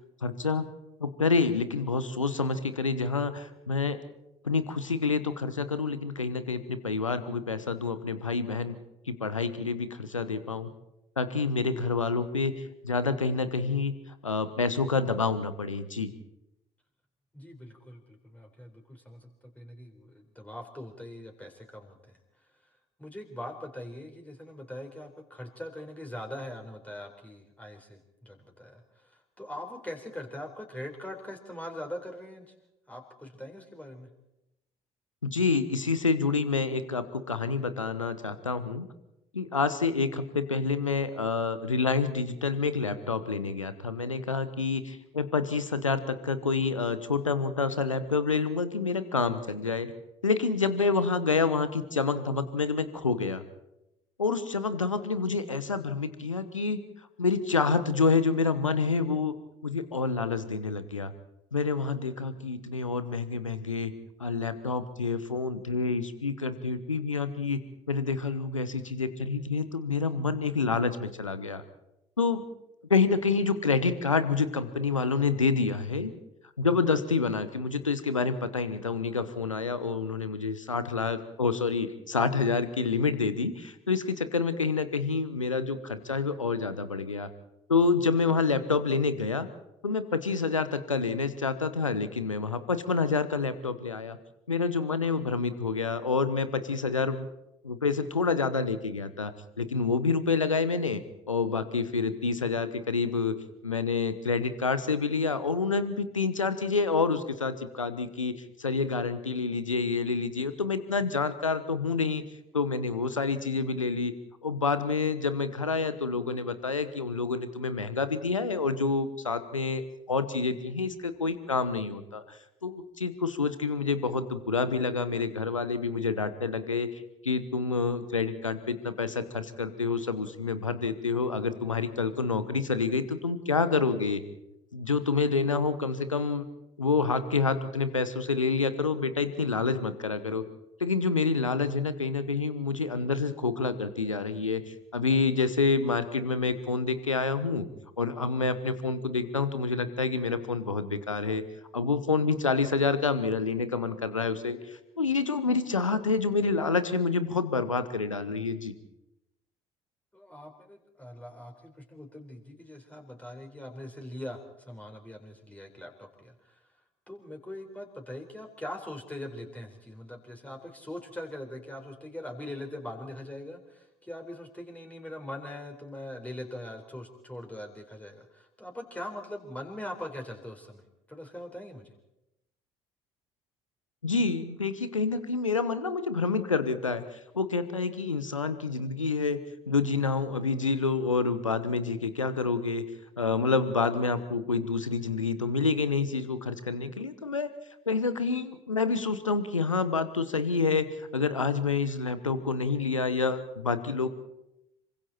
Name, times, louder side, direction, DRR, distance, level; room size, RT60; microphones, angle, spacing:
voice 1, 0.2-0.7 1.0-4.0 4.4-8.8 9.1-10.7 11.2-13.9 14.2-16.1 35.2-38.9 39.3-49.9 50.2-53.4 54.2-56.8 57.2-59.3 59.6-61.1 61.5-63.9 64.2-67.6 67.9-71.6 72.2-72.4 72.9-76.1 76.6-87.3 87.7-89.5 89.8-94.2 94.5-97.3 97.6-99.3 99.6-101.0 101.3-103.4 103.6-112.2 112.5-114.1 114.4-126.9 127.2-134.2 134.7-136.4 136.8-140.4 140.8-144.6 144.9-147.6 148.0-151.4 151.7-158.7 184.0-189.4 189.7-192.8 193.2-197.5 197.9-204.1, left 4 dB, 85° left, 13 dB, 1.1 m, -28 dB
voice 2, 17.3-22.0 23.0-32.5 32.9-34.1 160.1-164.4 164.7-166.6 167.1-180.8 181.1-181.9, left 1 dB, 10° left, 2 dB, 4.3 m, -42 dB
26.5 x 24.0 x 4.4 m, 0.89 s
figure-of-eight pair, 55°, 16 cm